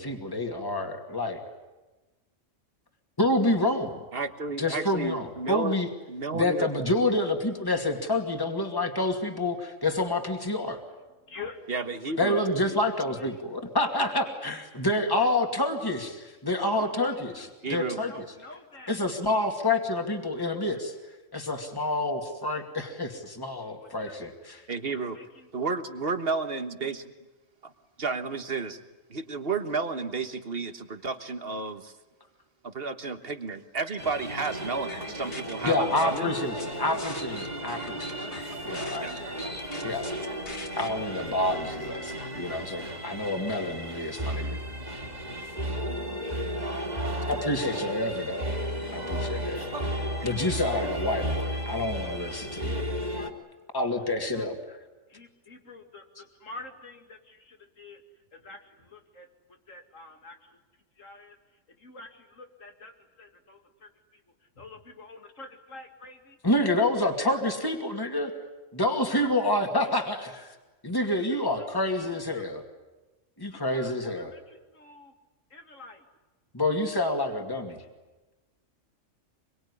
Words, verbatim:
people, they are like, prove me wrong. Actually, Just prove me wrong. Prove me that the majority of the people that's in Turkey don't look like those people that's on my P T R. Yeah, but he they look just like those people. They're all Turkish. They're all Turkish. They're Turkish. It's a small fraction of people in the midst. It's a small fraction. It's a small fraction. Hey, Hebrew, the word word melanin, basically, Johnny. Let me say this: the word melanin, basically, it's a production of a production of pigment. Everybody has melanin. Some people have. Yeah, I appreciate it. I appreciate it. I appreciate it. Yeah, yeah. I don't need the bodies. You know what I'm saying? I know what melanin is, my nigga. I appreciate your effort, though. I appreciate it. But you sound like a white boy. I don't want to listen to you. I'll look that shit up. Hebrew, the, the smarter thing that you should have did is actually look at what that um actual P T I is. If you actually look, that doesn't say that those are Turkish people. Those are people holding the Turkish flag crazy. Nigga, those are Turkish people, nigga. Those people are, nigga, you are crazy as hell. You crazy as hell. Bro, you sound like a dummy.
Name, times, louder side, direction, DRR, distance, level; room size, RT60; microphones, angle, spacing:
voice 1, 0.0-1.4 3.2-4.0 4.6-5.9 6.3-10.8 12.2-18.2 18.9-20.9 21.3-24.6 35.6-38.3 38.6-39.1 39.8-40.2 40.8-44.6 47.3-48.5 48.9-52.8 53.7-54.5 66.4-68.3 68.7-70.6 70.8-72.6 73.4-74.3 76.5-77.8, left 1 dB, 15° left, 4 dB, 2.5 m, -28 dB
voice 2, 4.1-5.8 6.1-6.7 7.9-8.0 11.7-12.4 17.6-18.0 24.7-25.2 25.5-27.1 27.6-27.7 28.0-28.8 29.1-31.9 32.6-36.3 39.0-39.1 39.4-39.5, right 4 dB, 50° right, 9 dB, 1.6 m, -32 dB
voice 3, 11.3-11.8 12.3-12.4 12.8-13.4 13.9-14.5 16.8-17.2 17.6-19.0 20.5-20.6 23.8-24.2 24.9-25.5 53.9-54.5 55.1-58.0 58.3-59.3 59.7-60.6 61.0-61.4 61.8-63.9 64.6-66.4 67.0-67.3 68.9-69.3 70.1-70.2 71.0-71.1 71.6-72.5 73.5-75.1 75.5-76.0, left 3 dB, 85° left, 4 dB, 2.8 m, -47 dB
sound 1, 34.0-34.5 34.9-36.2 36.6-40.9, left 2 dB, 60° left, 2.9 m, -43 dB
sound 2, 34.0-53.3, equal, 35° right, 2.8 m, -34 dB
25.5 x 23.5 x 9.9 m, 1.1 s
omnidirectional pair, 1.3 m